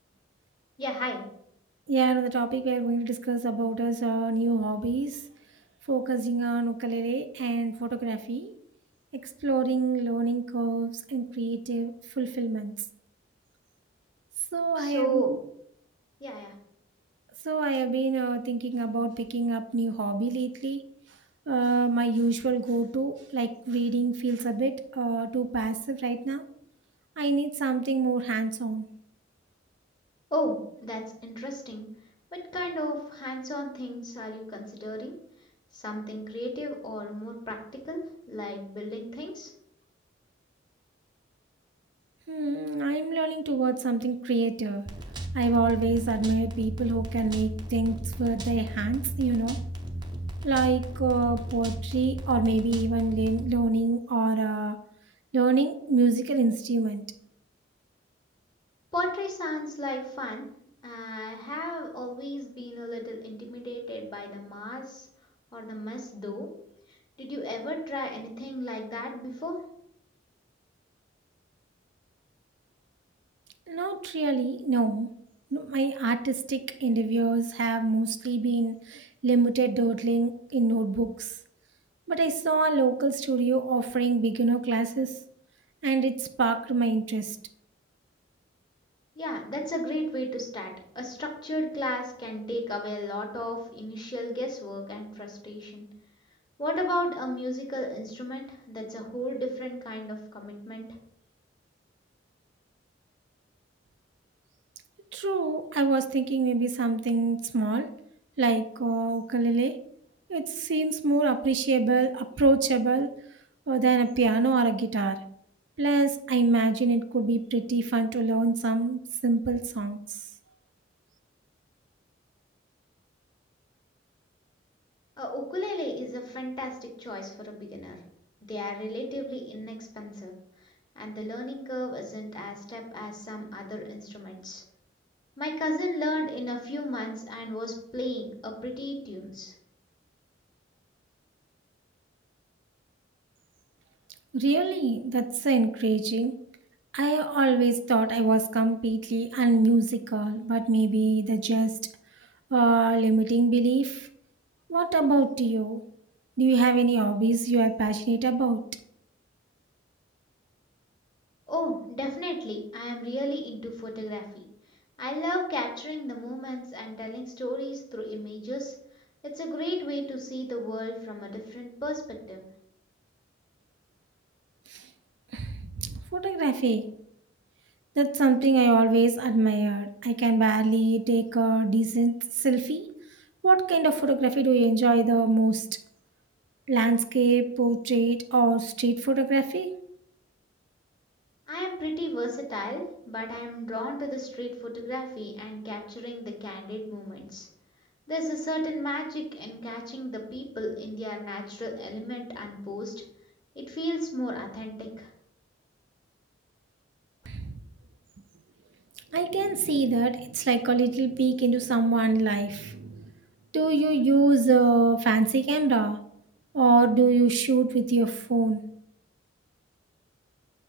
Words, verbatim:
Yeah, hi. Yeah, and the topic we are going to discuss about is uh, new hobbies, focusing on ukulele and photography, exploring learning curves and creative fulfillments. So I have So, yeah, yeah. so I have been uh, thinking about picking up new hobby lately. Uh, my usual go-to, like reading, feels a bit uh, too passive right now. I need something more hands-on. Oh, that's interesting. What kind of hands on things are you considering? Something creative or more practical, like building things? Hmm, I'm learning towards something creative. I've always admired people who can make things with their hands, you know, like uh, poetry or maybe even le- learning or uh, learning musical instrument. Pottery sounds like fun. I have always been a little intimidated by the mass or the mess, though. Did you ever try anything like that before? Not really, no. No, my artistic endeavors have mostly been limited doodling in notebooks. But I saw a local studio offering beginner classes and it sparked my interest. Yeah, that's a great way to start. A structured class can take away a lot of initial guesswork and frustration. What about a musical instrument? That's a whole different kind of commitment. True, I was thinking maybe something small like uh, ukulele. It seems more appreciable, approachable uh, than a piano or a guitar. Plus, I imagine it could be pretty fun to learn some simple songs. A ukulele is a fantastic choice for a beginner. They are relatively inexpensive, and the learning curve isn't as steep as some other instruments. My cousin learned in a few months and was playing a pretty tunes. Really, that's so encouraging. I always thought I was completely unmusical, but maybe the just uh, limiting belief. What about you? Do you have any hobbies you are passionate about? Oh, definitely. I am really into photography. I love capturing the moments and telling stories through images. It's a great way to see the world from a different perspective. Photography. That's something I always admired. I can barely take a decent selfie. What kind of photography do you enjoy the most? Landscape, portrait, or street photography? I am pretty versatile, but I am drawn to the street photography and capturing the candid moments. There's a certain magic in catching the people in their natural element unposed. It feels more authentic. I can see that it's like a little peek into someone's life. Do you use a fancy camera or do you shoot with your phone?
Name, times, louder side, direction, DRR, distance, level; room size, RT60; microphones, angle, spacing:
voice 1, 0.8-1.2 14.8-15.3 16.2-16.5 30.3-31.8 32.3-35.1 35.7-38.0 38.3-39.5 58.9-60.5 60.8-65.1 65.5-66.5 67.2-69.6 89.1-95.9 96.6-100.9 125.2-128.0 128.5-130.3 130.9-134.6 135.4-139.5 161.5-164.5 165.0-168.7 169.2-172.0 172.3-172.4 191.5-197.5 198.1-203.0 203.5-205.1, equal, 25° left, 1 dB, 1.4 m, -34 dB
voice 2, 1.9-5.1 5.9-8.5 9.4-11.9 12.2-12.7 14.5-15.2 17.4-20.8 21.5-26.4 27.2-28.9 42.3-44.8 45.3-49.6 50.4-54.8 55.3-57.0 73.7-75.1 75.5-81.1 82.1-85.1 85.8-86.1 86.4-87.3 105.1-107.9 108.4-109.7 110.3-113.1 113.7-115.2 115.8-120.0 144.3-146.3 146.9-151.7 152.5-154.1 154.7-155.8 156.4-158.6 175.3-175.5 175.8-176.8 178.0-182.2 182.4-182.8 183.4-185.6 186.7-189.7 207.3-207.5 209.1-213.1 213.5-216.0 216.5-218.6, right 3 dB, 70° right, 10 dB, 0.5 m, -25 dB
sound 1, 44.9-53.5, right 1 dB, 25° right, 0.7 m, -35 dB
7.3 x 3.1 x 6.2 m, 0.71 s
head